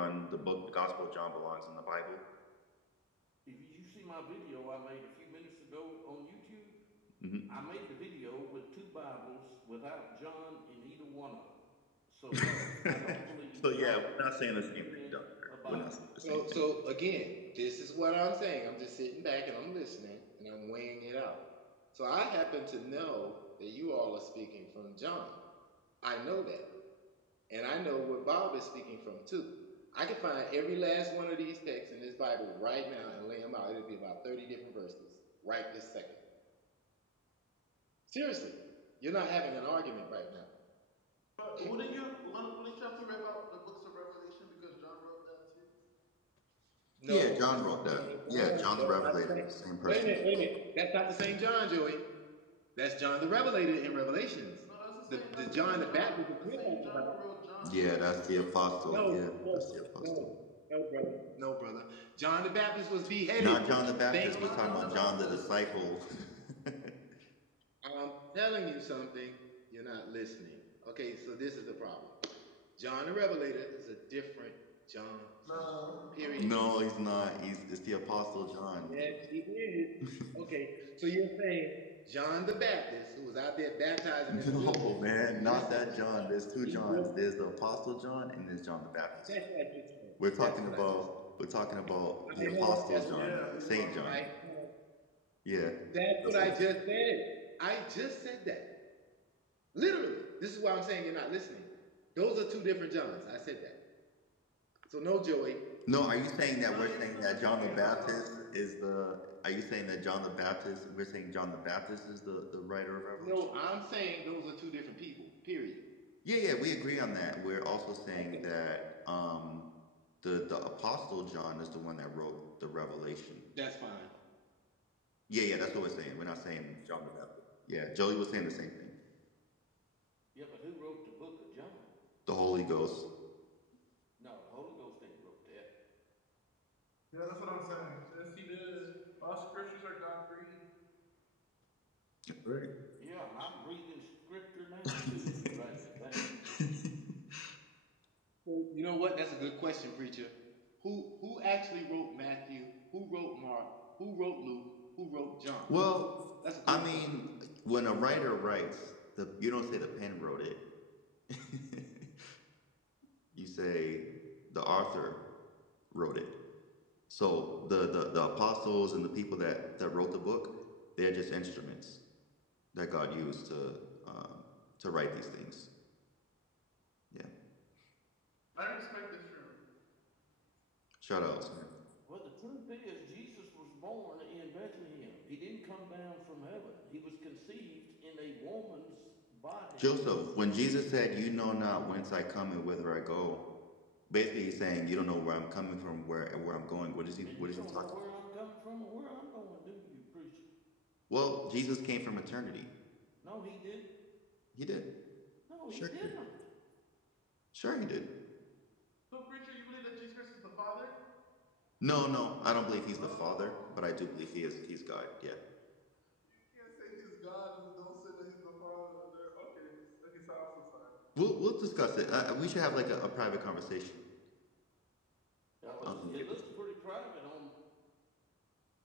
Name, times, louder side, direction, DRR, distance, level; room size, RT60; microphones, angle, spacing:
voice 1, 0.0-2.2 7.2-7.5 12.3-13.2 13.6-14.8 15.1-15.2 15.7-15.9 47.1-49.3 49.6-50.1 57.6-59.3 59.7-59.8 63.4-66.4 66.7-66.8 76.4-79.1 80.0-80.1 84.3-89.4 90.2-91.1 91.4-93.4 93.7-94.1 95.5-95.8 96.4-96.5 105.9-108.2 108.5-109.2 109.4-113.3 116.2-119.6 120.2-122.3 122.6-123.4 125.3-127.3 127.7-128.9 132.3-133.0 142.4-142.7 144.8-145.1 146.1-146.9 147.3-147.6 155.5-156.1 156.7-157.2 157.6-158.9 159.2-160.5 161.3-161.8 162.2-162.4 163.3-164.2 164.5-165.2 165.9-166.3 167.1-170.4 171.0-172.0 172.7-173.8 174.0-174.4 174.8-175.7 177.1-177.3 181.0-181.7 189.8-193.4 194.1-197.8 201.1-202.7 204.6-204.8 205.8-205.9 207.5-208.1 211.8-215.4 221.2-224.0 225.9-226.1, left 3 dB, 85° left, 8 dB, 0.6 m, -35 dB
voice 2, 3.5-6.8 7.5-11.6 12.1-15.9 47.3-47.8 130.3-131.9 134.2-135.7 143.0-146.3 181.9-189.9 197.2-200.4 203.2-204.0 205.5-206.3 225.6-227.5, right 1 dB, 10° right, -5 dB, 0.7 m, -49 dB
voice 3, 16.2-21.4 22.0-25.3 26.0-26.6 27.5-29.5 29.9-34.9 35.4-36.2 38.1-38.6 39.0-40.5 47.0-49.4 49.9-52.0 52.8-54.5 55.1-57.2 58.9-59.7 60.0-60.3 60.7-63.6 64.1-64.3 67.8-69.4 69.7-72.1 72.8-74.5 74.9-75.3 76.2-76.5 78.9-79.9 80.3-81.8 82.1-85.0 85.3-85.9 86.6-87.1 89.3-91.0 92.3-93.3 94.0-94.7 95.9-97.3 97.6-98.7 99.7-101.6 102.2-103.7 104.9-105.6 113.2-115.8 118.2-118.5 123.5-124.1 148.5-150.3 150.8-153.7 154.0-154.7 155.0-155.7 156.4-157.0, right 4 dB, 50° right, 8 dB, 0.5 m, -37 dB
voice 4, 41.4-45.7 54.7-56.2 56.6-58.9 64.3-65.5 75.4-76.7 93.1-93.9 106.6-108.5 137.1-140.6 178.5-179.6 209.1-211.0 213.0-214.1 216.5-219.7 220.0-220.9, left 1 dB, 65° left, -1 dB, 1.5 m, -45 dB
12.0 x 4.8 x 4.0 m, 1.5 s
head